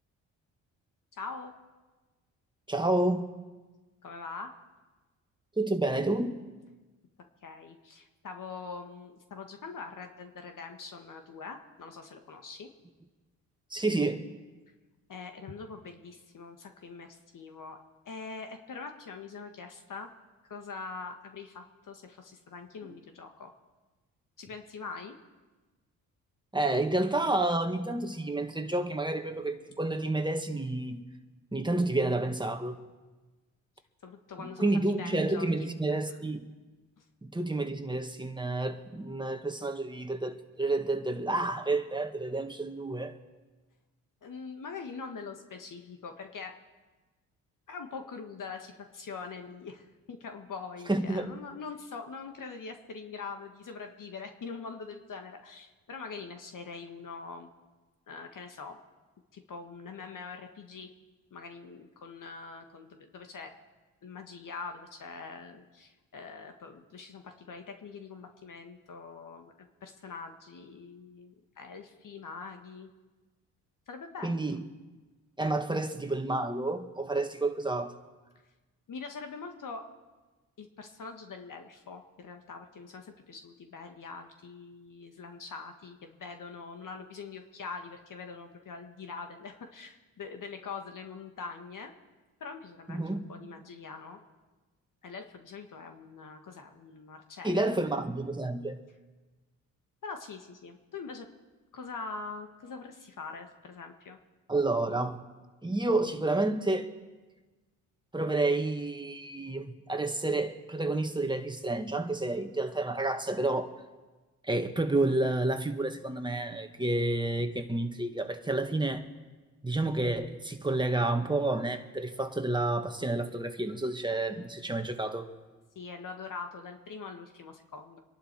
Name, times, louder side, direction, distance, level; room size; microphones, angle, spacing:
voice 1, 1.1-1.5 4.0-4.5 7.4-12.7 15.1-17.8 18.0-20.1 20.5-23.5 24.4-25.2 34.0-34.7 35.0-35.5 36.1-36.2 37.0-37.1 44.2-46.5 47.7-57.5 58.1-58.8 59.3-60.9 61.3-63.5 64.0-69.5 69.8-72.9 73.9-74.6 78.9-79.8 80.6-91.9 92.4-94.2 95.0-97.7 100.0-101.3 101.7-104.2 125.7-128.0, left 4 dB, 50° left, 1.7 m, -43 dB
voice 2, 2.7-3.3 5.6-6.4 13.7-14.2 26.5-31.0 31.5-32.8 34.4-36.5 37.2-43.1 50.9-51.3 74.2-74.6 75.4-77.9 92.9-93.2 97.4-98.8 104.5-105.2 105.6-106.9 108.1-113.7 114.4-119.0 119.6-125.3, right 2 dB, 10° right, 1.9 m, -30 dB
25.5 x 11.5 x 4.7 m
hypercardioid pair, 50°, 41 cm